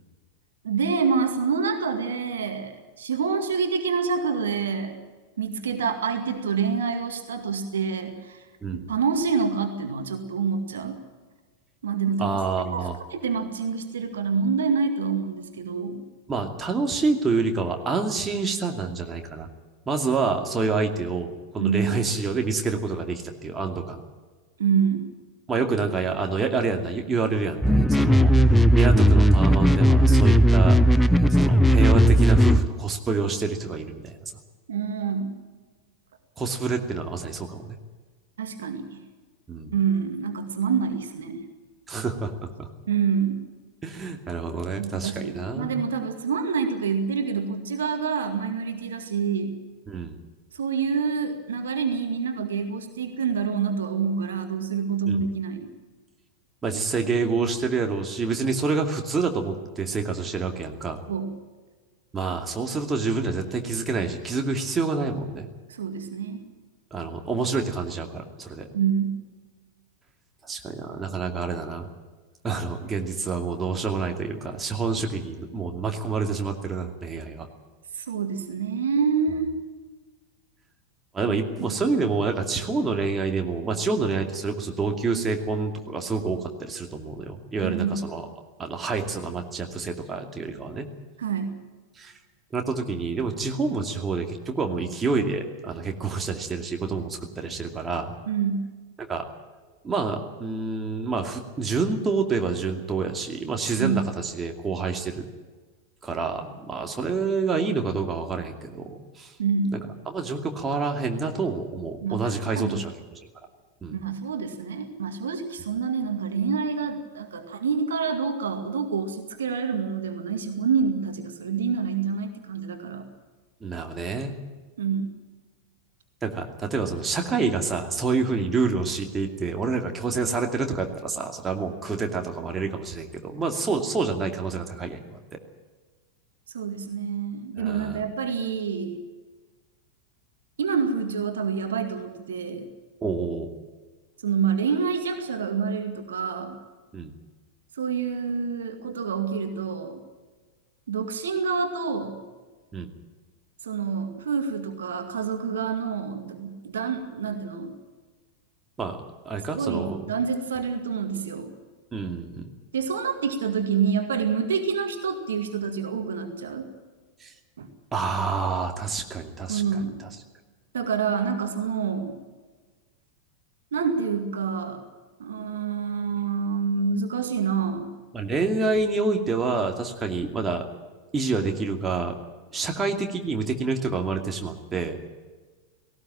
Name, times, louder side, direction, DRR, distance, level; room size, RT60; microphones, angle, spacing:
voice 1, 0.6-5.0 5.4-8.4 8.9-11.0 11.8-12.4 12.7-16.0 21.6-22.0 24.6-25.1 34.7-35.3 38.4-39.0 39.7-41.4 42.9-43.4 44.8-49.6 50.5-55.7 61.1-61.3 65.7-66.4 68.7-69.2 77.9-79.5 81.3-81.4 81.7-81.8 87.6-88.0 91.2-91.6 98.3-98.7 103.8-104.0 109.4-109.8 112.0-112.2 112.6-112.8 113.9-123.0 124.8-125.1 136.5-139.0 140.6-142.7 144.2-146.6 147.8-150.0 150.9-152.2 153.6-157.7 159.5-161.5 162.7-166.7 167.6-167.7 169.5-170.0 170.7-172.2 173.7-174.8 175.2-177.9, right 6 dB, 65° right, 7 dB, 2.2 m, -27 dB
voice 2, 12.2-13.0 16.3-19.5 19.9-24.0 25.5-28.3 28.7-30.8 31.3-34.2 36.4-37.8 39.5-39.7 41.9-42.7 43.8-45.8 49.9-50.2 55.1-55.2 56.6-61.0 62.1-65.5 66.9-68.7 70.4-71.9 72.4-77.5 81.1-88.2 88.6-90.9 92.0-92.1 92.5-98.1 99.0-99.2 99.8-105.2 106.0-109.3 109.7-109.8 110.1-112.9 113.8-114.0 123.6-124.3 126.2-135.2 137.6-138.0 143.0-143.5 146.9-147.1 152.7-152.9 158.8-159.0 159.2-160.0 161.9-162.5 167.2-167.3 167.9-169.6 178.1-180.6 181.1-182.2 182.5-185.0, right 4 dB, 15° right, 3 dB, 2.5 m, -27 dB
sound 1, 27.6-32.6, equal, 5° left, 0.9 m, -17 dB
18.0 x 18.0 x 8.9 m, 1.3 s
figure-of-eight pair, 90°, 0 cm